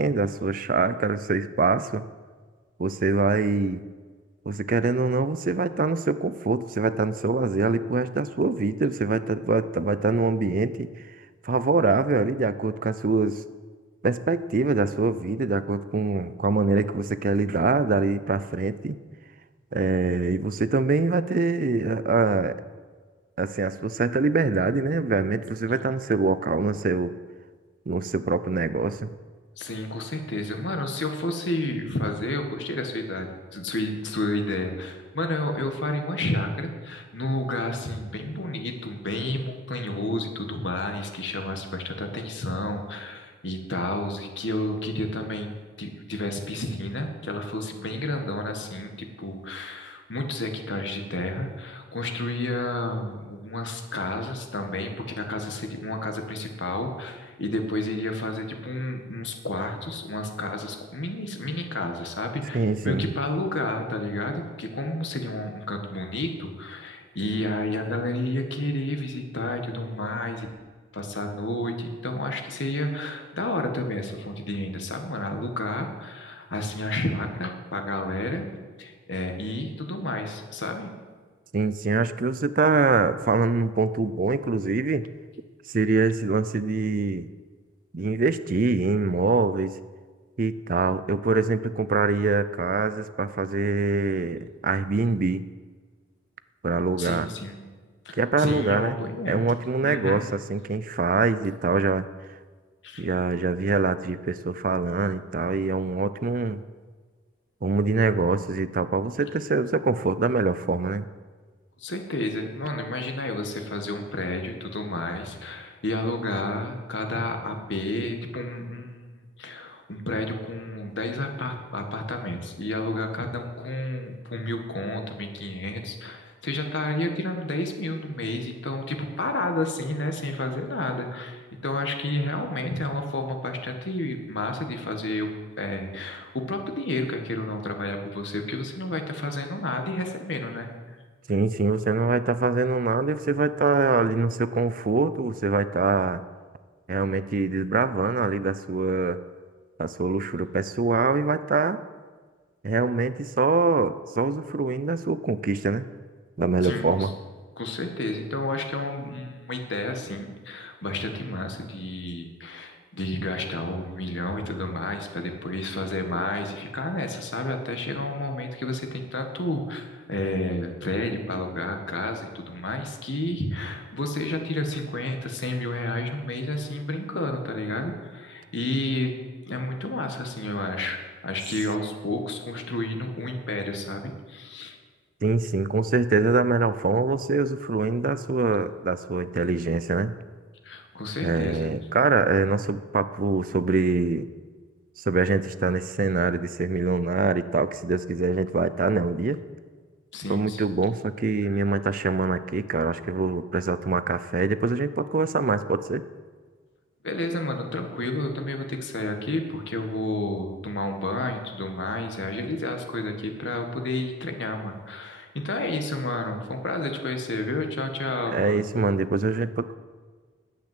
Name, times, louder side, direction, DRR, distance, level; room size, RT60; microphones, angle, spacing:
voice 1, 0.0-2.0 2.8-3.8 4.5-10.9 11.4-13.4 14.0-19.0 19.7-22.6 23.4-27.1 27.9-29.1 62.5-63.0 81.5-85.1 85.7-87.3 87.9-89.7 90.4-95.4 96.6-97.3 98.2-98.9 99.3-102.1 103.0-106.6 107.6-111.1 141.3-146.2 146.9-149.2 149.8-151.8 152.6-155.8 156.4-157.1 185.2-190.1 191.2-194.3 195.1-199.4 200.3-206.0 218.3-219.7, right 3 dB, 45° right, 15 dB, 0.5 m, -24 dB
voice 2, 29.6-70.5 70.9-78.5 78.8-80.9 97.0-97.6 98.1-99.5 99.8-100.3 102.8-103.1 111.8-135.3 135.6-140.7 156.6-157.1 157.6-179.1 179.5-181.0 181.2-184.8 190.6-191.7 200.1-200.7 201.4-201.7 207.0-218.6, left 1 dB, 80° left, 5 dB, 1.6 m, -31 dB
10.5 x 8.5 x 7.8 m, 1.5 s
head